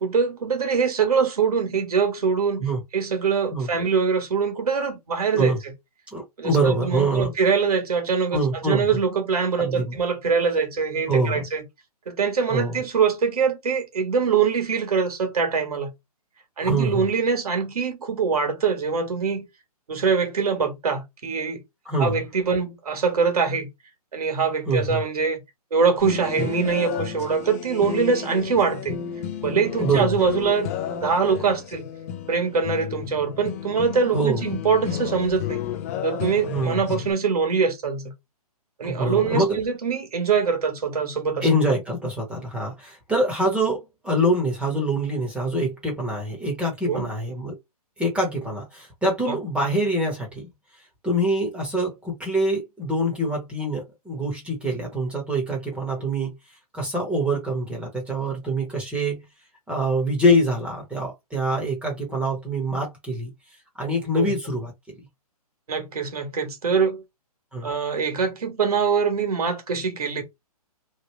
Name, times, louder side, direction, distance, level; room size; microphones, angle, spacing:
voice 1, 0.0-2.7 2.9-5.5 6.4-11.6 12.1-15.9 16.6-19.5 19.9-21.6 22.0-23.7 24.1-25.4 25.7-29.0 29.4-30.7 30.9-31.9 32.3-35.6 36.0-38.1 38.8-41.5 46.9-47.1 64.1-64.3 65.7-67.0 67.6-70.2, right 5 dB, 70° right, 1.6 m, -23 dB
voice 2, 6.1-7.3 8.3-8.8 9.6-10.0 11.1-11.5 12.5-12.8 16.6-17.0 21.8-22.2 24.7-25.0 26.4-26.5 29.8-30.2 34.1-34.4 36.5-37.0 38.8-39.6 41.4-47.6 48.0-50.5 51.0-56.3 56.7-59.2 59.7-63.3 63.8-64.7 67.5-67.7, right 1 dB, 5° right, 1.0 m, -24 dB
sound 1, 26.0-37.1, left 8 dB, 25° left, 0.4 m, -32 dB
3.1 x 2.4 x 3.2 m
hypercardioid pair, 145°, 20 cm